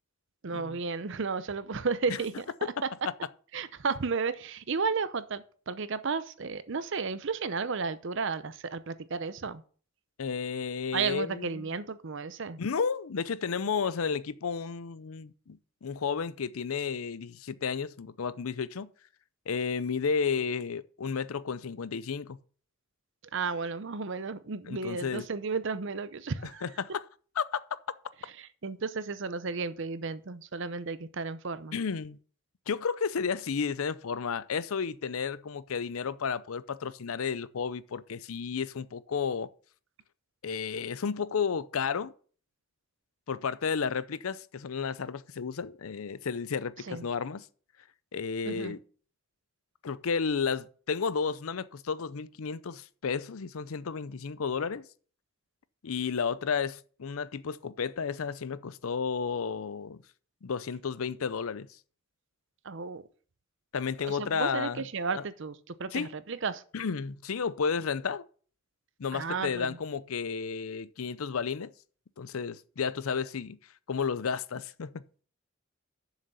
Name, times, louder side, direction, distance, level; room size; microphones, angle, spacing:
voice 1, 0.4-2.4 3.5-9.6 10.9-12.6 23.3-26.6 28.4-31.7 46.9-47.1 48.4-48.8 62.6-63.0 64.1-66.6 69.1-69.7, right 4 dB, 60° right, 0.7 m, -33 dB
voice 2, 10.2-11.6 12.6-18.9 19.5-22.4 24.7-25.2 26.6-27.1 27.4-27.6 31.7-32.2 32.7-39.5 40.4-42.1 43.3-47.4 48.1-48.8 49.8-54.9 55.8-60.0 60.4-61.7 63.7-64.8 65.1-65.2 65.9-66.1 66.7-68.3 69.0-71.7 72.2-73.6 73.9-75.0, left 6 dB, 80° left, 0.5 m, -32 dB
7.2 x 6.5 x 6.8 m
head